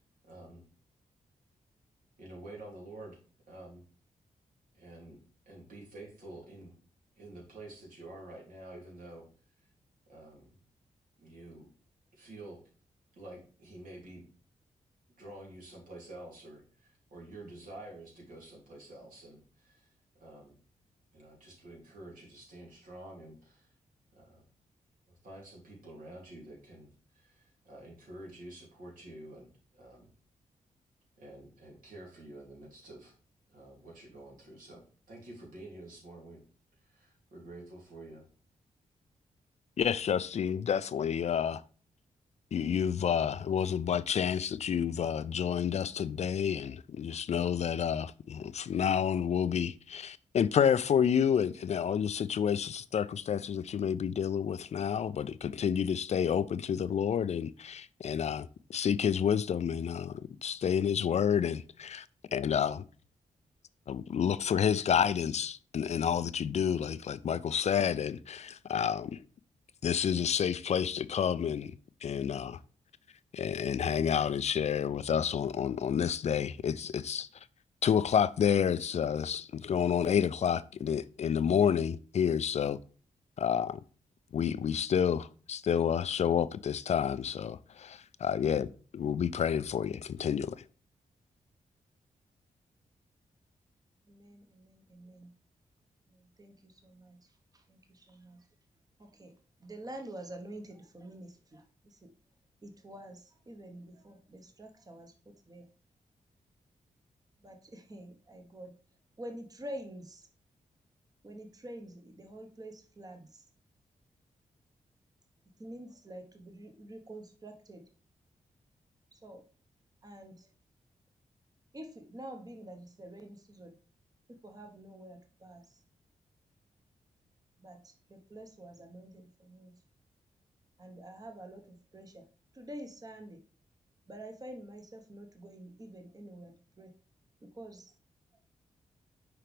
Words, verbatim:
um, you know, wait on the Lord, um, and and be faithful in in the place that you are right now, even though um, you feel like he may be drawing you someplace else, or or your desire is to go someplace else. And um, you know, I just would encourage you to stand strong and uh, find some people around you that can uh, encourage you, support you, and um, and and care for you in the midst of uh, what you're going through. So thank you for being here this morning. We we're grateful for you. Yes, Justine, definitely. Uh, you, you've uh, it wasn't by chance that you've uh, joined us today, and just know that uh, from now on we'll be in prayer for you and, and all your situations and circumstances that you may be dealing with now. But to continue to stay open to the Lord and and uh, seek His wisdom and uh, stay in His Word and and uh, look for His guidance in, in all that you do, like like Michael said. And um, this is a safe place to come and and uh, and, and hang out and share with us on, on, on this day. It's it's two o'clock there. It's, uh, it's going on eight o'clock in the, in the morning here. So uh, we we still still uh, show up at this time. So uh, yeah, we'll be praying for you continually. Amen, amen, amen. Thank you so much. Thank you so much. Okay, the land was anointed for ministry. Listen, it was even before the structure was put there. But I got when it rains, when it rains, the whole place floods. It needs like to be re- reconstructed. So, and if it, now being that it's the rainy season, people have nowhere to pass. But the place was anointed for ministry, and I have a lot of pressure. Today is Sunday, but I find myself not going even anywhere to pray because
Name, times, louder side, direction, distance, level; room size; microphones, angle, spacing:
voice 1, 0.3-0.6 2.2-3.2 3.5-3.8 4.7-5.2 5.5-6.7 7.1-9.3 9.6-9.7 10.1-10.5 11.2-11.7 12.1-12.6 13.1-14.2 15.2-19.9 20.2-20.6 21.1-23.7 24.1-24.4 25.1-30.1 31.2-33.1 33.5-36.4 36.9-38.3, right 1 dB, 75° right, 2.7 m, -49 dB
voice 2, 39.8-41.6 42.5-62.1 62.3-62.8 63.9-69.2 69.8-71.7 72.0-72.6 73.3-77.3 77.8-82.8 83.4-83.8 84.3-88.7 88.9-90.6, left 8 dB, 55° left, 0.4 m, -29 dB
voice 3, 94.1-95.3 96.1-98.4 99.0-99.3 99.6-102.1 102.6-105.7 107.4-108.8 109.2-110.3 111.2-113.5 115.6-117.8 119.1-119.4 120.0-120.5 121.7-123.7 124.4-125.8 127.6-129.8 130.8-132.2 132.5-133.4 134.1-136.9 137.4-137.9, right 1 dB, 25° right, 1.0 m, -48 dB
5.8 x 4.8 x 3.3 m
cardioid pair, 65°, 14 cm